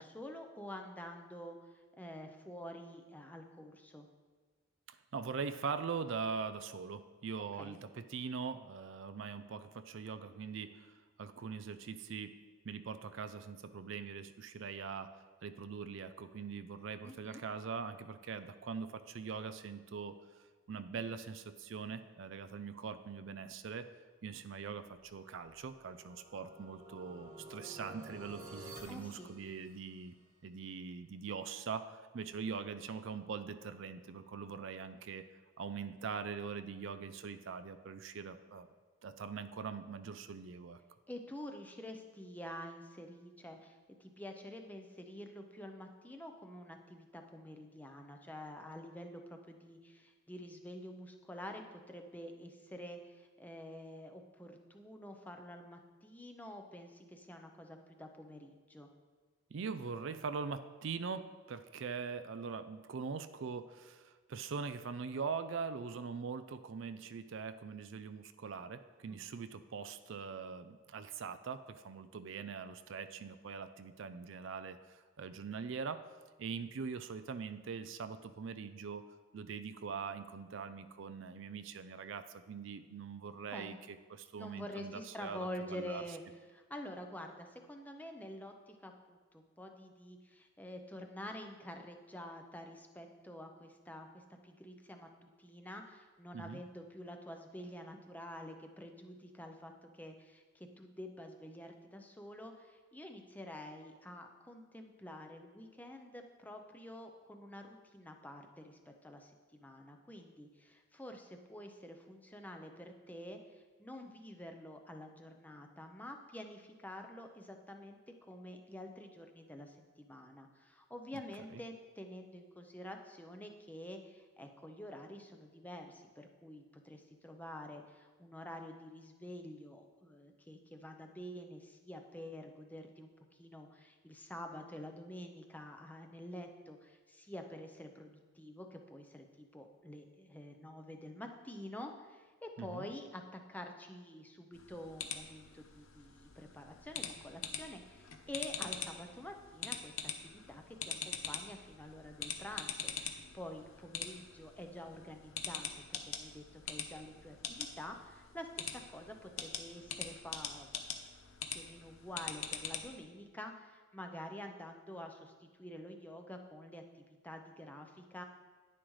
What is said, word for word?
solo o andando, ehm, fuori, ehm, al corso? No, vorrei farlo da da solo. Io ho il Okay. tappetino, ehm, ormai è un po' che faccio yoga, quindi alcuni esercizi me li porto a casa senza problemi, ries riuscirei a riprodurli, ecco. Quindi vorrei portarli a Mh-mh. casa, anche perché da quando faccio yoga sento una bella sensazione, ehm, legata al mio corpo, al mio benessere. Io insieme a yoga faccio calcio, calcio è uno sport molto stressante a livello fisico, di Eh sì. muscoli e di e di di di ossa. Invece lo yoga diciamo che è un po' il deterrente, per quello vorrei anche aumentare le ore di yoga in solitaria per riuscire a a a trarne ancora maggior sollievo, ecco. E tu riusciresti a inseri cioè, ehm, ti piacerebbe inserirlo più al mattino o come un'attività pomeridiana? Cioè, a livello proprio di di risveglio muscolare potrebbe essere, ehm, opportuno farlo al mattino o pensi che sia una cosa più da pomeriggio? Io vorrei farlo al mattino perché allora, mhmm, conosco persone che fanno yoga, lo usano molto come dicevi te, come risveglio muscolare, quindi subito post eh, alzata, perché fa molto bene allo stretching, poi all'attività in generale, ehm, giornaliera. E in più io solitamente il sabato pomeriggio lo dedico a incontrarmi con i miei amici e la mia ragazza, quindi non vorrei Eh, che questo non momento vorresti andasse ad stravolgere accavallarsi. allora guarda, secondo me nell'ottica appunto un po' di di, ehm, tornare in carreggiata rispetto a questa questa pigrizia mattutina, non Mh-mh. avendo più la tua sveglia naturale che pregiudica il fatto che che tu debba svegliarti da solo, io inizierei a contemplare il weekend proprio con una routine a parte rispetto alla settimana. Quindi forse può essere funzionale per te non viverlo alla giornata, ma pianificarlo esattamente come gli altri giorni della settimana. Okay. Ovviamente tenendo in considerazione che, ecco, gli orari sono diversi, per cui potresti trovare un orario di risveglio, uhm, che che vada bene sia per goderti un pochino il sabato e la domenica, a nel letto, sia per essere produttivo, che può essere tipo le, ehm, nove del mattino, e Mh-mh. poi attaccarci subito un momento di di preparazione, di colazione e al sabato mattina questa attività che ti accompagna fino all'ora del pranzo. Poi il pomeriggio è già organizzato perché mi hai detto che hai già le tue attività, la stessa cosa potrebbe essere fa più o meno uguale per la domenica, magari andando a sostituire lo yoga con le attività di grafica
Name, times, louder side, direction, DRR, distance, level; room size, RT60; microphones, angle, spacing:
voice 1, 0.0-4.1 7.6-7.8 17.0-17.4 28.9-29.3 41.1-58.9 69.1-69.2 83.5-83.8 84.4-86.2 86.5-118.0 118.3-133.1 133.4-160.7 161.5-168.2, left 1 dB, 10° left, 4 dB, 0.6 m, -48 dB
voice 2, 4.9-12.4 12.6-23.9 24.2-30.1 30.4-35.2 35.6-38.7 39.0-40.8 59.5-76.0 76.4-79.0 79.3-86.0 96.3-96.6 121.5-121.6 142.6-142.9, right 5 dB, 65° right, 11 dB, 0.4 m, -42 dB
sound 1, 25.0-30.2, right 1 dB, 40° right, 1.3 m, -52 dB
sound 2, 144.5-163.0, left 7 dB, 80° left, 0.8 m, -44 dB
10.0 x 9.9 x 3.2 m, 1.4 s
head